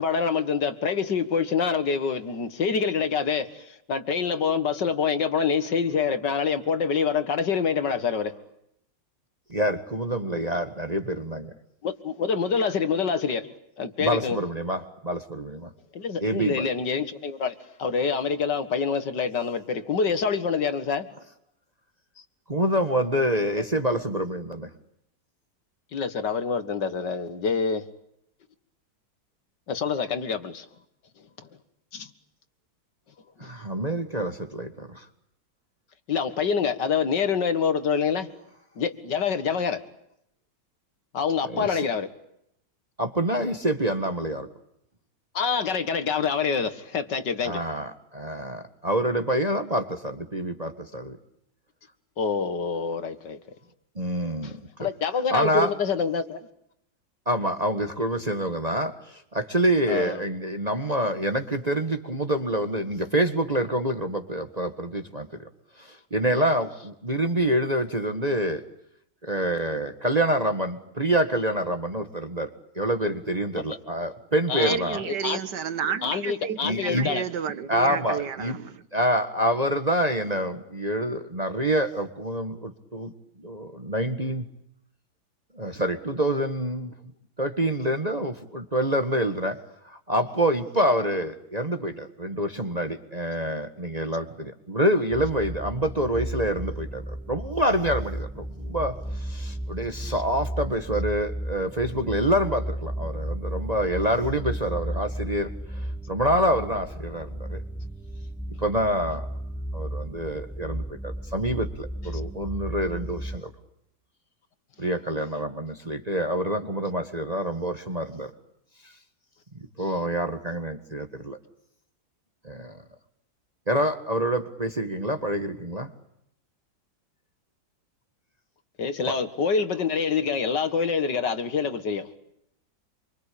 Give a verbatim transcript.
நமக்கு இந்த பிரைவசி போயிடுச்சுன்னா நமக்கு செய்திகள் கிடைக்காது. நான் ட்ரெயினில் போவேன், பஸ்ஸில் போவேன், எங்கே போனால் நீ செய்தி சேகரிப்பேன். அதனால என் போட்டு வெளியே வரேன். கடைசி வரை மெயின்டைன் பண்ணார் சார் அவர். யார்? குமுதம்ல யார்? நிறைய பேர் இருந்தாங்க. முதல் முதல் ஆசிரியர் முதல் ஆசிரியர் பாலசுப்ரமணியமா பாலசுப்ரமணியமா இல்ல சார், இல்ல நீங்க எங்க சொன்னீங்க ஒரு ஆள் அவரு அமெரிக்கால பையன் செட்டில் ஆயிட்டான். அந்த மாதிரி பேரு குமுதம் எஸ்டாப்ளிஷ் பண்ணது யாருங்க சார்? குமுதம் வந்து எஸ் ஏ பாலசுப்ரமணியம் தானே? இல்ல சார், அவருங்க ஒருத்தர் இருந்தா சார். ஜே சொல்ல சார், கண்டினியூ பண்ணுங்க. அமெரிக்கால செட்டில் ஆயிட்டாரு. இல்ல அவங்க பையனுங்க, அதாவது நேரு ஒருத்தர் இல்லைங்களா, ஜவஹர் ஜவஹர் அவங்க அப்பா நினைக்கிறேன் அவரு. அப்படின்னா எஸ்ஏபி அண்ணாமலையா இருக்கும். ஆ கரெக்ட் கரெக்ட் அவர் அவரே. Thank you thank you. அவருடைய பையன் தான் பார்த்தசாரதி, பிவி பார்த்தசாரதி. ஓ ரைட் ரைட் ரைட். ஆமா, அவங்க குடும்பம் சேர்ந்தவங்க தான். ஆக்சுவலி நம்ம எனக்கு தெரிஞ்சு குமுதம்ல வந்து இங்க பேஸ்புக்ல இருக்கவங்களுக்கு ரொம்ப பிரத்யட்சமா தெரியும். என்னையெல்லாம் விரும்பி எழுத வச்சது வந்து கல்யாணராமன், பிரியா கல்யாணராமன் ஒருத்தர் இருந்தார். எவ்வளவு பேருக்கு தெரியும் தெரியல, பெண் பேர் தான். ஆமா, அவர் தான் என்ன எழுது நிறைய நைன்டீன் சாரி டூ தௌசண்ட் தேர்ட்டீன்ல இருந்து டுவெல்ல இருந்து எழுதுறேன். அப்போ இப்ப அவரு இறந்து போயிட்டார் ரெண்டு வருஷம் முன்னாடி. நீங்க எல்லாருக்கும் தெரியும், இளம் வயது ஐம்பத்தோரு வயசுல இறந்து போயிட்டாரு. ரொம்ப அருமையான மனிதர், ரொம்ப அப்படியே சாஃப்டா பேசுவாரு. ஃபேஸ்புக்ல எல்லாரும் பார்த்துருக்கலாம் அவரை வந்து, ரொம்ப எல்லாரும் கூடயும் பேசுவார். அவர் ஆசிரியர், ரொம்ப நாளா அவர் தான் ஆசிரியரா இருந்தாரு. இப்பதான் அவர் வந்து இறந்து போயிட்டார் சமீபத்துல, ஒரு ஒன்னு ரெண்டு வருஷங்கள். பிரியா கல்யாணராமன் சொல்லிட்டு அவர் தான் குமுதம் ஆசிரியர் தான், ரொம்ப வருஷமா இருந்தார். இப்போ யார் இருக்காங்கன்னு எனக்கு சரியா தெரியல. யாரா அவரோட பேசியிருக்கீங்களா, பழகிருக்கீங்களா? பேசல. கோயில் பத்தி நிறைய எழுதிருக்காங்க, எல்லா கோயிலும் எழுதிருக்காரு. அது விஷயம் எனக்கு தெரியும்.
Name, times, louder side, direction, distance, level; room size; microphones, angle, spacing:
voice 1, 0.0-8.3 11.8-13.5 13.8-14.4 15.9-21.1 25.9-27.8 29.7-30.7 31.9-32.1 33.4-33.5 36.1-38.3 38.8-39.8 41.1-42.1 45.3-47.6 52.2-53.4 54.4-56.4 59.9-60.2 74.5-75.4 76.0-77.2 100.0-100.1 128.8-132.1, left 6 dB, 65° left, 2.4 m, -26 dB
voice 2, 9.5-11.5 14.0-15.7 16.2-16.7 22.5-24.7 33.4-35.1 41.4-41.8 43.0-44.5 47.4-51.2 53.9-54.9 55.3-55.7 57.2-65.5 65.8-68.6 69.2-72.5 72.7-75.0 76.6-77.1 77.7-78.6 78.9-83.1 83.4-84.4 85.5-86.9 87.4-89.6 89.8-107.6 108.6-109.3 109.7-113.5 114.8-118.3 118.8-118.9 119.8-121.4 122.4-122.8 123.7-125.9 129.1-129.2, right 1 dB, 20° right, 1.7 m, -27 dB
voice 3, 74.6-78.8, right 7 dB, 65° right, 2.0 m, -31 dB
sound 1, 95.1-113.4, right 1 dB, ahead, 0.7 m, -34 dB
27.5 x 25.0 x 8.7 m
omnidirectional pair, 2.0 m